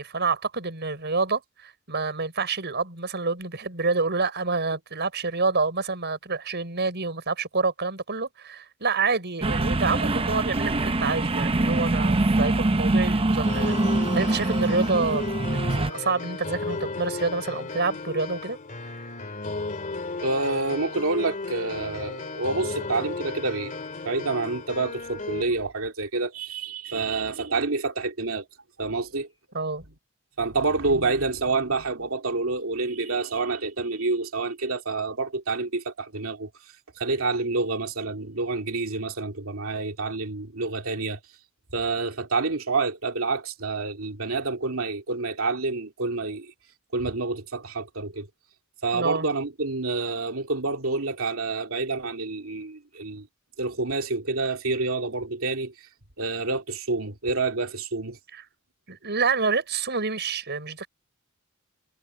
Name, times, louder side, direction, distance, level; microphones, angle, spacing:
voice 1, 0.0-13.8 14.1-15.2 15.7-18.6 29.5-29.8 48.9-49.3 58.9-60.9, right 4 dB, 55° right, 6.1 m, -27 dB
sound 1, 9.4-15.9, right 2 dB, 25° right, 0.7 m, -24 dB
sound 2, 13.4-25.4, left 3 dB, 40° left, 2.3 m, -34 dB
voice 2, 20.2-23.7 24.0-28.4 28.8-29.3 30.4-36.5 37.0-41.2 41.7-46.5 46.9-48.3 48.8-53.3 53.6-55.7 56.2-58.2, right 3 dB, 75° right, 2.7 m, -28 dB
head